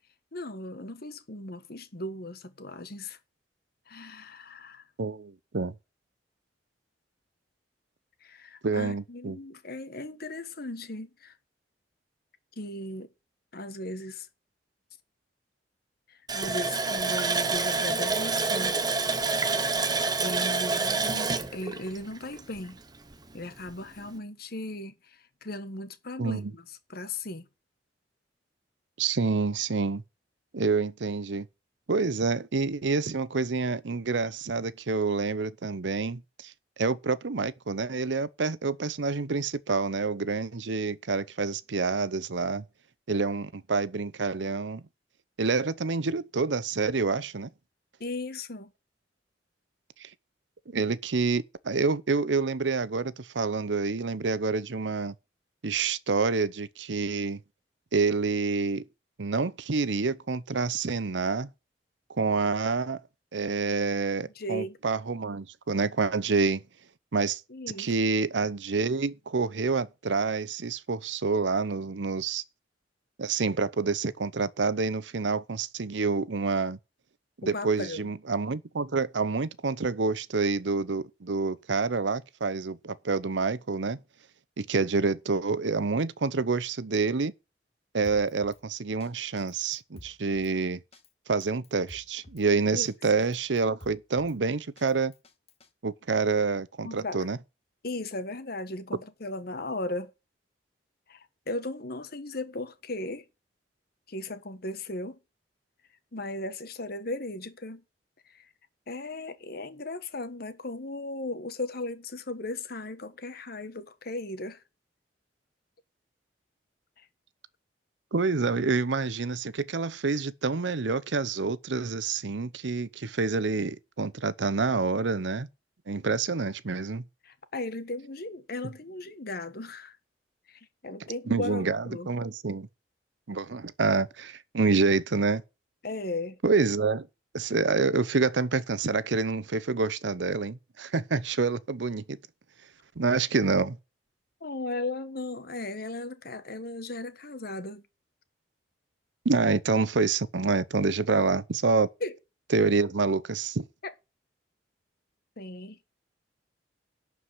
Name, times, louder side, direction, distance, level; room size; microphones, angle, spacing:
voice 1, 0.3-3.2 3.9-4.8 8.2-11.4 12.6-13.1 13.5-14.3 16.1-18.8 20.2-22.8 23.3-27.4 48.0-48.7 64.3-64.8 67.5-67.9 77.4-78.0 92.7-92.9 96.8-97.2 97.8-100.1 101.1-103.2 104.1-105.2 106.1-107.8 108.3-108.4 108.9-114.6 117.0-117.1 127.2-130.0 130.5-132.1 135.8-136.4 144.4-147.8 152.0-152.1 155.4-155.8, left 2 dB, 60° left, 1.4 m, -37 dB
voice 2, 5.0-5.7 8.6-9.4 26.2-26.5 29.0-30.0 30.5-31.5 31.9-36.5 36.8-42.6 43.1-44.8 45.4-47.5 50.0-50.1 50.7-55.1 55.6-57.4 57.9-58.8 59.2-61.5 62.1-63.0 63.3-66.6 67.1-67.4 67.8-72.4 73.2-76.8 77.4-84.0 84.6-87.3 87.9-90.8 91.3-95.1 95.8-97.4 118.1-125.5 125.9-127.0 131.3-132.7 133.3-135.4 136.4-137.1 137.3-142.2 143.0-143.8 149.2-151.9 152.5-153.6, right 4 dB, 90° right, 0.7 m, -27 dB
Water tap faucet, 16.3-22.8 23.1-23.2 23.7-23.8, right 3 dB, 25° right, 1.1 m, -27 dB
Drum kit, 88.0-88.6 89.0-89.1 89.4-90.5 90.9-91.1 91.4-92.5 92.8-92.9 93.2-94.4 94.8-95.7, left 1 dB, 35° left, 1.5 m, -51 dB
11.5 x 4.8 x 8.1 m
head